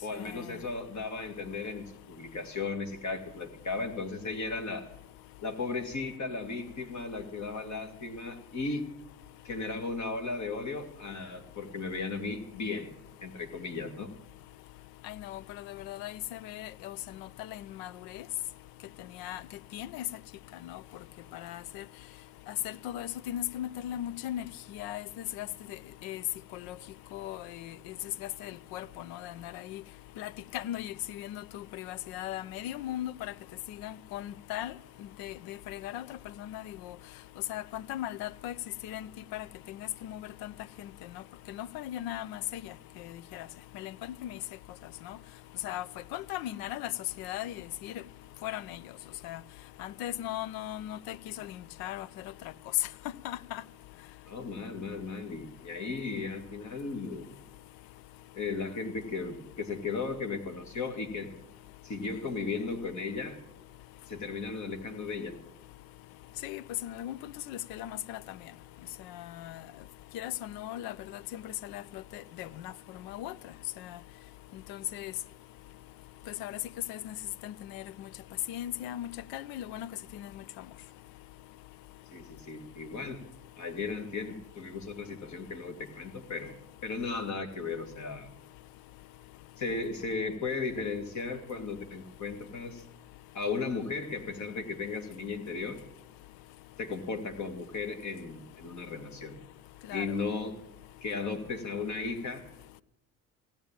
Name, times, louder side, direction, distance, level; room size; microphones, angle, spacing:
voice 1, 0.0-4.9 5.4-8.8 9.4-12.9 13.2-14.1 54.3-57.3 58.3-61.3 61.8-63.4 64.1-65.4 82.1-83.2 83.6-86.5 86.8-88.3 89.6-92.8 93.3-95.8 96.8-99.4 99.9-100.6 101.0-102.4, left 4 dB, 40° left, 2.2 m, -36 dB
voice 2, 15.0-17.0 17.4-18.2 19.2-19.4 19.7-20.0 20.6-20.8 21.3-21.8 22.5-24.5 24.7-25.1 25.4-25.5 26.0-26.2 26.5-26.8 27.1-27.9 28.4-29.8 30.2-33.3 33.7-34.7 35.2-36.0 36.4-37.0 37.5-38.5 38.8-40.5 40.8-40.9 41.5-42.7 43.0-43.5 43.7-44.0 44.2-44.4 45.0-45.2 45.6-45.9 46.1-46.9 47.2-47.9 48.4-48.8 49.2-49.4 49.8-52.1 53.2-53.6 66.4-68.2 69.1-69.6 70.1-72.7 73.0-73.3 73.8-74.0 74.7-75.1 76.4-76.6 76.9-77.1 77.4-77.8 78.5-80.4 99.9-100.1, left 13 dB, 60° left, 0.6 m, -38 dB
16.5 x 8.9 x 8.8 m
figure-of-eight pair, 55°, 42 cm